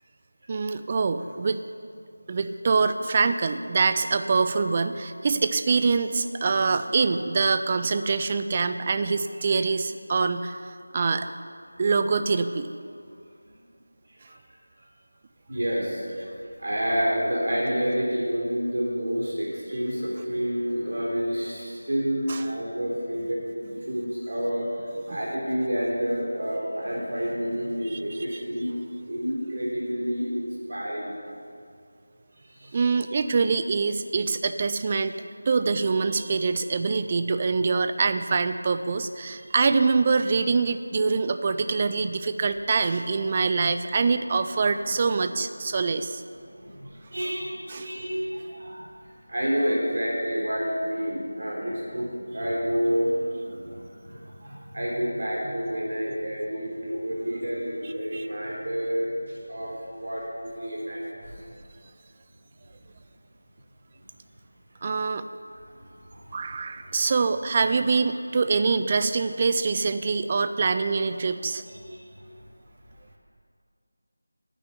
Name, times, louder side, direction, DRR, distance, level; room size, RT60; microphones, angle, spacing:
voice 1, 0.5-1.6 2.3-11.3 11.8-12.7 22.3-22.4 25.1-25.2 27.9-28.0 28.3-28.4 32.7-35.1 35.5-46.2 47.7-47.9 58.1-58.3 64.8-65.3 66.3-71.6, right 4 dB, 25° right, 10 dB, 0.4 m, -24 dB
voice 2, 15.5-16.3 16.6-24.7 25.1-28.7 29.1-31.1 32.4-32.8 46.5-61.7 65.8-66.6 66.9-67.1 71.7-72.3, equal, 50° right, -4 dB, 3.6 m, -29 dB
12.0 x 9.4 x 7.1 m, 2.4 s
figure-of-eight pair, 165°, 0 cm